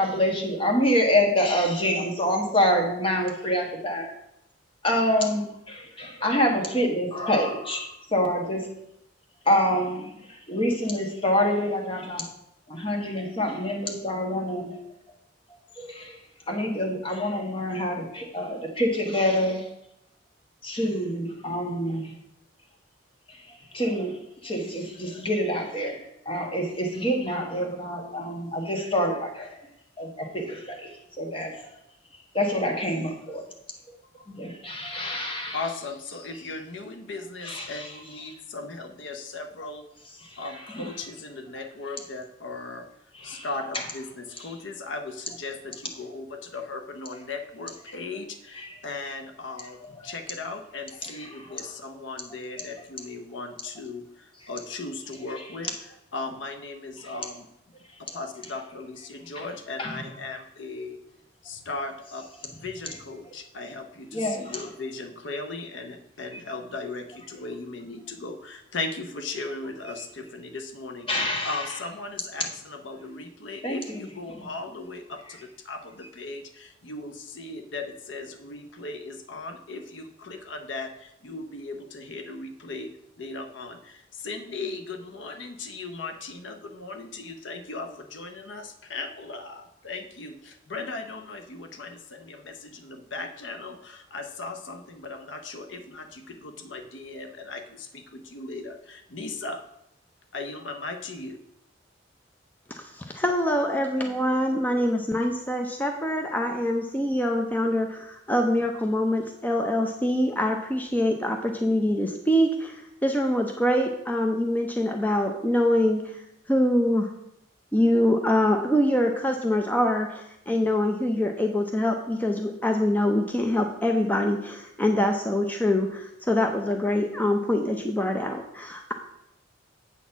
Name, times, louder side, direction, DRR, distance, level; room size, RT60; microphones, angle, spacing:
voice 1, 0.0-4.1 4.8-8.7 9.4-12.3 12.7-14.8 15.5-16.2 16.5-19.6 20.6-22.1 23.3-29.5 30.0-30.9 31.2-31.7 32.3-33.4 34.3-35.6 37.4-37.7 40.2-40.4 40.7-40.8 43.2-43.5 48.6-48.7 50.0-50.1 51.5-51.6 52.6-52.7 59.8-60.0 64.1-64.6 71.1-71.7 73.6-74.0, equal, 30° left, 2 dB, 1.4 m, -26 dB
voice 2, 35.5-39.9 40.4-42.9 43.2-57.5 58.0-61.0 61.4-82.9 83.2-99.6 100.3-101.4, left 3 dB, 70° left, 7 dB, 0.7 m, -37 dB
voice 3, 102.7-116.2 116.5-117.1 117.7-128.9, left 1 dB, 10° left, 3 dB, 0.6 m, -24 dB
8.2 x 4.2 x 6.9 m, 0.81 s
head